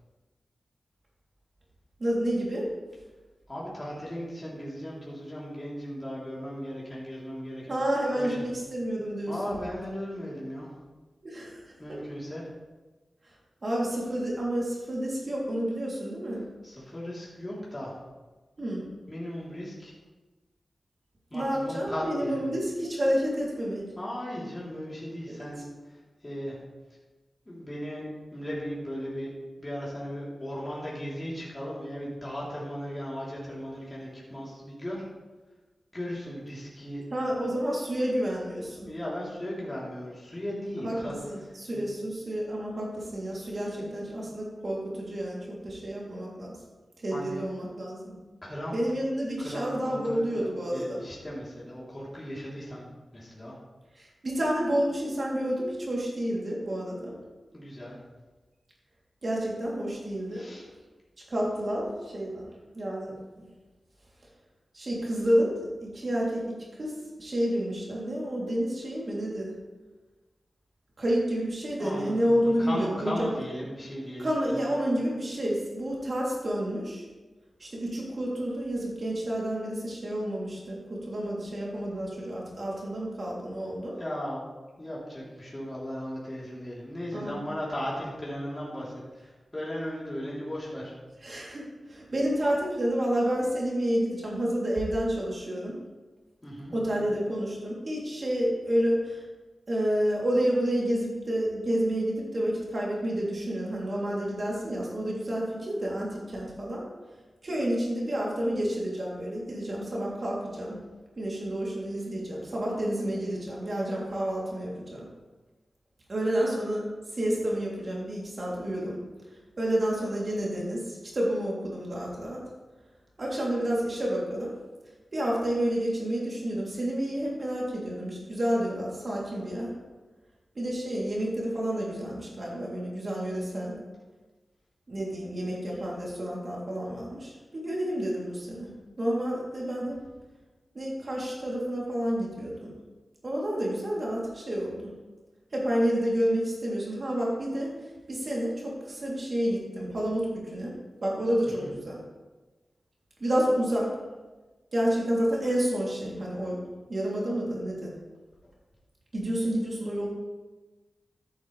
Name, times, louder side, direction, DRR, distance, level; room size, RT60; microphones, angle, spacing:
voice 1, 2.0-2.7 7.7-9.5 11.2-12.0 13.6-16.4 18.6-18.8 21.3-23.9 25.3-25.5 37.1-38.9 40.8-46.5 47.0-48.1 48.7-51.0 53.9-57.2 59.2-60.4 61.3-62.5 62.7-63.1 64.7-66.5 66.8-66.9 67.2-69.5 71.0-73.3 74.2-77.1 77.6-84.0 87.1-87.4 91.2-95.8 96.7-99.2 99.7-106.8 107.4-110.8 111.2-115.0 116.1-116.8 117.1-119.0 119.6-122.4 123.2-124.5 125.1-129.7 130.5-133.7 134.9-138.7 139.0-140.0 140.7-142.7 143.2-144.9 145.5-147.7 148.1-150.7 151.0-152.0 153.2-153.9 154.7-156.6 156.9-157.9 159.1-160.1, equal, 50° right, -4 dB, 3.2 m, -29 dB
voice 2, 3.5-7.7 8.1-8.4 9.3-10.7 11.8-12.5 16.6-17.9 19.1-19.9 21.3-22.4 24.0-26.6 27.5-28.0 28.3-29.3 29.6-35.1 35.9-37.0 38.8-41.2 41.4-41.9 43.8-44.0 47.1-47.4 48.4-48.7 49.4-52.8 53.1-53.6 57.5-57.9 60.3-60.7 71.8-74.5 84.0-84.4 84.8-91.0 96.4-96.7 151.6-151.7 158.4-158.5, equal, 20° left, -7 dB, 3.6 m, -37 dB
13.5 x 9.3 x 3.4 m, 1.2 s
wide cardioid pair, 80°, 0 cm